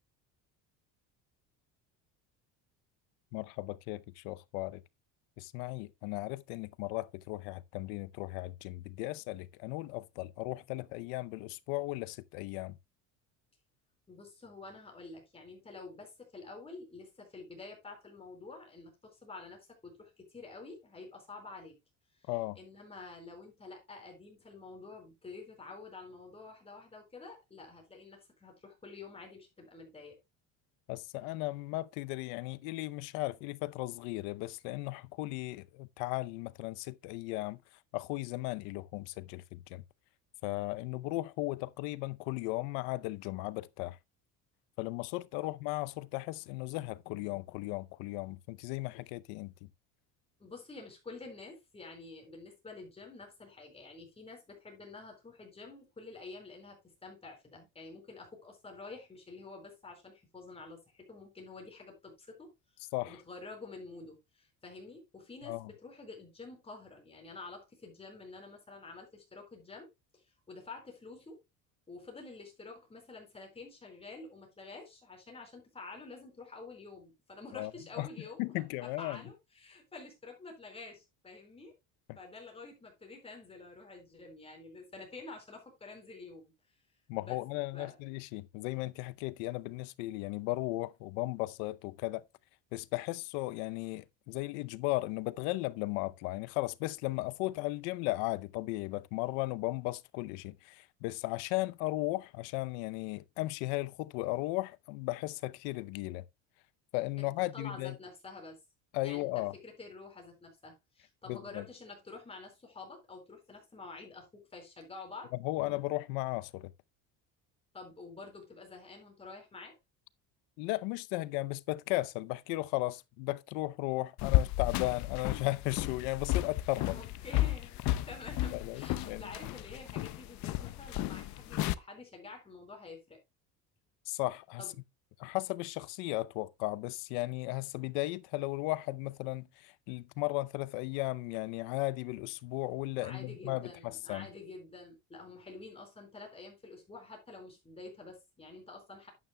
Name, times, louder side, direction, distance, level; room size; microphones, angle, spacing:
voice 1, 3.3-4.8 5.4-12.8 22.3-22.6 30.9-37.6 37.9-39.8 40.4-44.0 44.8-49.7 62.9-63.2 65.4-65.7 77.5-77.7 78.0-78.1 78.4-79.2 87.1-92.2 92.7-106.2 106.9-108.0 108.9-109.5 111.3-111.6 115.4-116.7 120.6-126.9 128.5-129.3 134.1-134.6 135.2-144.3, left 20 dB, 85° left, 0.7 m, -36 dB
voice 2, 14.1-21.8 22.2-22.3 22.6-30.1 45.4-45.5 50.4-62.5 63.0-69.9 70.1-71.4 71.9-78.4 78.8-81.7 82.1-86.5 87.2-87.4 87.7-87.9 107.2-108.6 109.0-115.3 117.7-119.7 126.8-133.2 134.6-134.7 143.0-149.1, left 3 dB, 15° left, 4.6 m, -49 dB
sound 1, 124.2-131.8, left 15 dB, 55° left, 0.6 m, -33 dB
11.5 x 9.6 x 2.2 m
cardioid pair, 140°, 35 cm